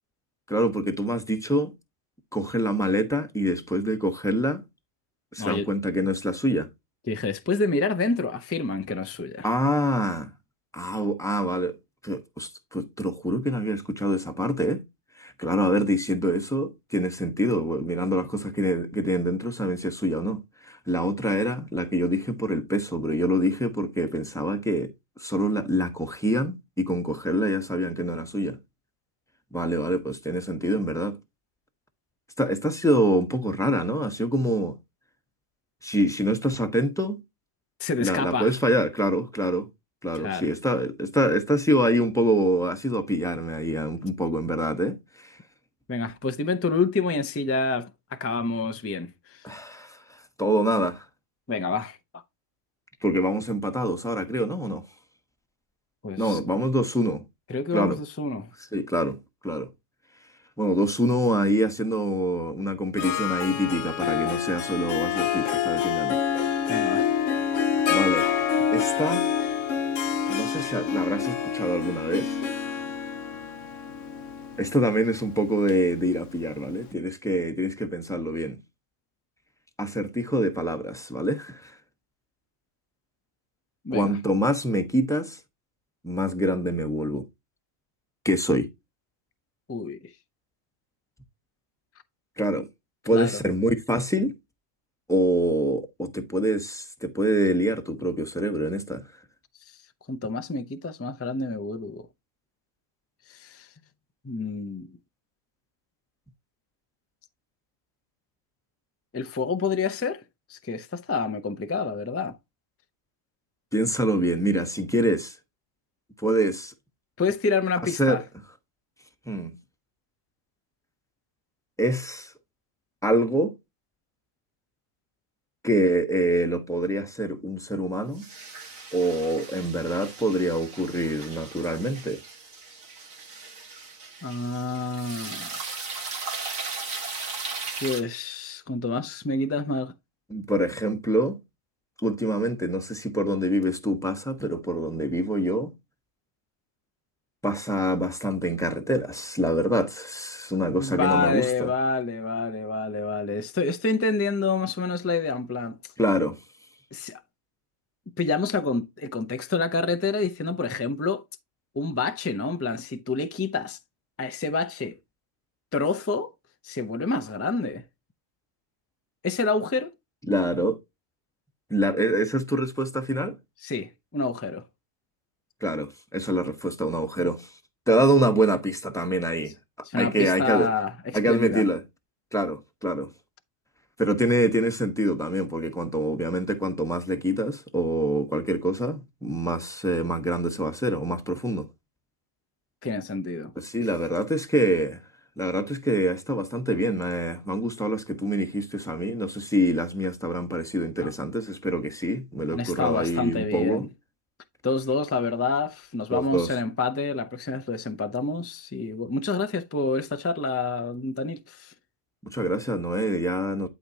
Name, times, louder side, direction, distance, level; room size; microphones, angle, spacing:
voice 1, 0.5-1.7 2.3-4.6 5.3-6.7 9.4-10.3 10.7-11.8 12.0-14.8 15.2-24.9 25.2-28.6 29.5-31.2 32.4-34.8 35.8-37.2 38.0-39.7 40.0-45.4 49.4-51.0 53.0-54.8 56.2-57.2 57.7-58.0 58.7-59.7 60.6-66.2 67.9-69.3 70.3-72.4 74.6-78.6 79.8-81.7 83.9-85.4 86.0-87.3 88.2-88.7 92.4-92.7 93.0-94.4 95.1-99.0 113.7-115.4 116.2-116.7 118.0-118.2 119.3-119.6 121.8-122.3 123.0-123.5 125.6-128.2 128.9-132.2 140.3-141.4 142.0-145.7 147.4-151.7 156.0-156.4 170.3-170.8 171.7-173.4 175.6-177.5 177.9-179.5 180.0-180.7 181.1-181.8 182.3-183.1 184.0-191.7 193.6-195.0 195.4-203.9 206.1-206.5 212.2-213.7, equal, 5° left, 1.1 m, -25 dB
voice 2, 7.1-9.5 37.8-38.5 40.1-40.5 45.9-49.4 51.5-52.0 56.0-56.4 57.5-58.5 66.7-67.1 83.8-84.1 89.7-90.0 93.1-93.4 100.1-102.1 103.3-103.7 104.2-104.9 109.1-110.2 110.5-112.4 117.2-118.2 134.2-135.5 136.6-137.3 137.8-139.9 150.8-155.8 156.9-157.2 158.2-161.2 161.8-163.8 164.2-165.0 165.7-166.3 166.6-167.8 169.2-169.9 173.6-174.6 179.9-180.9 181.3-181.6 192.8-193.5 201.0-201.1 202.5-203.9 204.6-211.7, left 4 dB, 20° left, 0.4 m, -28 dB
Harp, 63.0-76.5, left 8 dB, 70° left, 1.1 m, -27 dB
sound 1, 128.2-138.0, right 4 dB, 70° right, 2.2 m, -37 dB
11.5 x 5.0 x 2.8 m
omnidirectional pair, 1.4 m